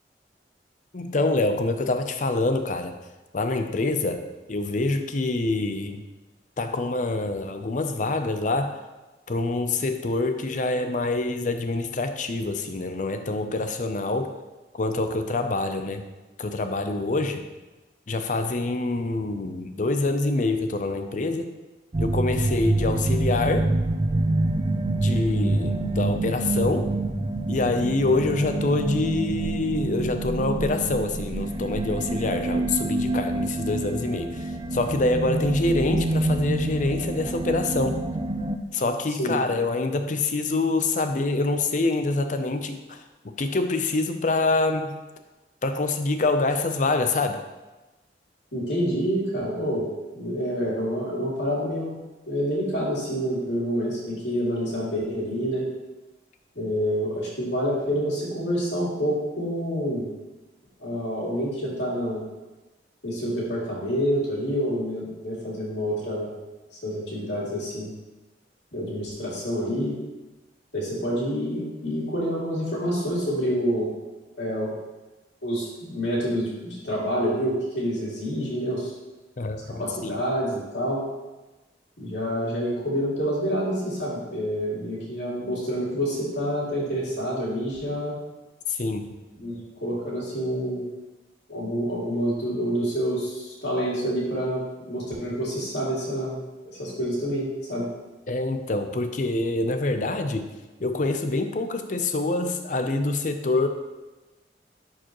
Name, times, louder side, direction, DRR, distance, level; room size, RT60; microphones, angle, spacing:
voice 1, 0.9-2.9 3.3-4.2 4.5-6.0 6.6-8.8 9.3-14.3 14.7-16.0 16.4-17.4 18.1-21.5 22.0-23.7 25.0-26.9 27.5-34.4 34.7-38.0 38.7-43.0 43.4-45.0 45.6-47.4 79.4-80.2 88.7-89.1 98.3-100.5 100.8-103.7, left 2 dB, 45° left, 7 dB, 0.6 m, -26 dB
sound 1, 21.9-38.6, right 2 dB, 30° right, 0.4 m, -26 dB
voice 2, 48.5-49.9 50.1-51.9 52.3-55.6 56.5-60.1 60.8-62.2 63.0-66.3 66.8-67.9 68.7-70.0 70.7-73.9 74.4-74.7 75.4-78.9 79.8-81.0 82.0-88.2 89.4-90.8 91.5-96.4 96.8-97.9, equal, 80° left, -6 dB, 2.7 m, -27 dB
11.0 x 4.9 x 3.0 m, 1.1 s
head